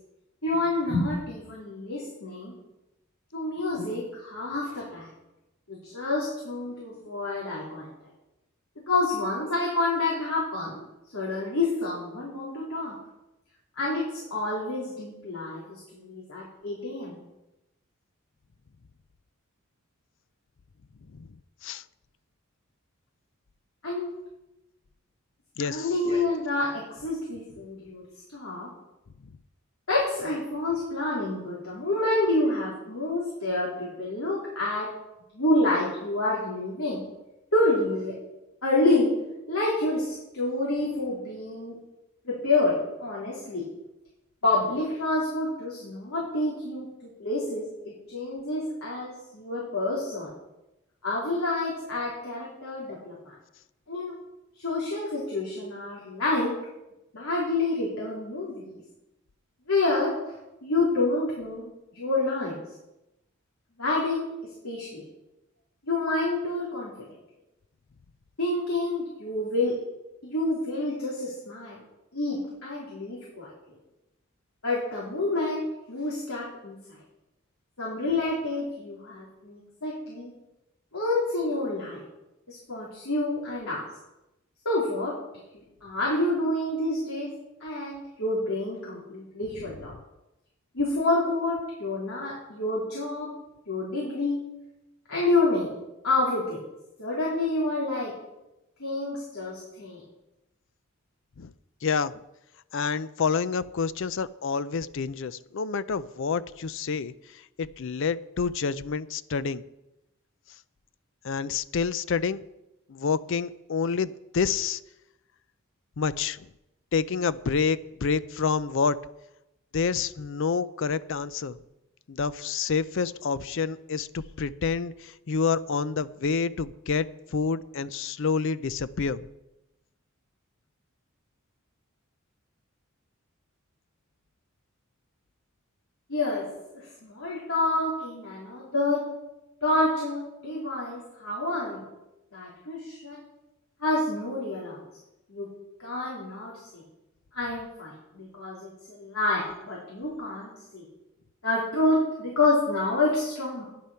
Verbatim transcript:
You are not even listening to music half the time. You just want to avoid eye contact. Because once eye contact happens, suddenly someone want to talk. And it's always deep life stories at eight a m. And Yes. suddenly the exist before you stop. That's advanced planning, but the moment you have moved there, people look at you like you are leaving too le- early, like your story for being prepared. Honestly, public transport does not take you to places, it changes as you a person. Our rides add character development. And you know, social situations are like badly written movies where you don't know your lines. Wedding, especially, you enter confidently, thinking you will you will just smile, eat, and leave quietly. But the moment you step inside, some relative you have been exactly once in your life spots you and asks, "So what are you doing these days?" And your brain completely shut down. You forgot your na- your job, your degree, and your name. Everything. Suddenly you are like, things just think. Yeah, and following up questions are always dangerous. No matter what you say, it led to judgment studying and still studying, working only this much, taking a break, break from what? There's no correct answer. The safest option is to pretend you are on the way to get food and slowly disappear. Yes, small talk in another torture device. How are you? That question has no real answer. You cannot say, I am fine because it's a lie, but you can't say the truth because now it's trauma.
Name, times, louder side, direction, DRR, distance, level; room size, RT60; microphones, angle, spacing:
voice 1, 0.4-2.5 3.3-5.1 5.7-7.9 8.9-10.8 11.1-12.9 13.8-17.2 23.8-24.1 25.6-28.0 28.3-28.7 29.9-34.9 35.3-37.0 37.5-38.1 38.6-39.1 39.5-41.7 42.3-43.7 44.4-47.7 48.1-50.3 51.0-53.3 53.9-54.1 54.6-56.5 57.1-58.8 59.7-61.7 61.9-62.6 63.8-64.3 64.6-65.0 65.8-67.1 68.4-69.7 70.2-71.8 72.1-73.5 74.6-76.8 77.8-80.3 80.9-82.0 82.5-83.8 84.7-85.1 85.5-87.3 87.6-89.9 90.7-93.3 93.7-94.4 95.1-95.7 96.0-96.6 97.0-98.1 98.8-100.0 136.1-136.4 136.7-139.0 139.6-141.8 142.3-143.2 143.8-144.8 145.3-145.5 145.8-146.8 147.3-150.8 151.4-153.6, left 2 dB, 90° left, -6 dB, 3.6 m, -28 dB
voice 2, 25.6-25.9 101.4-101.5 101.8-102.1 102.7-109.6 111.2-112.4 112.9-114.8 116.0-116.5 116.9-119.0 119.7-121.6 122.1-129.2, left 5 dB, 65° left, 16 dB, 0.5 m, -28 dB
11.5 x 10.5 x 5.7 m, 0.94 s
head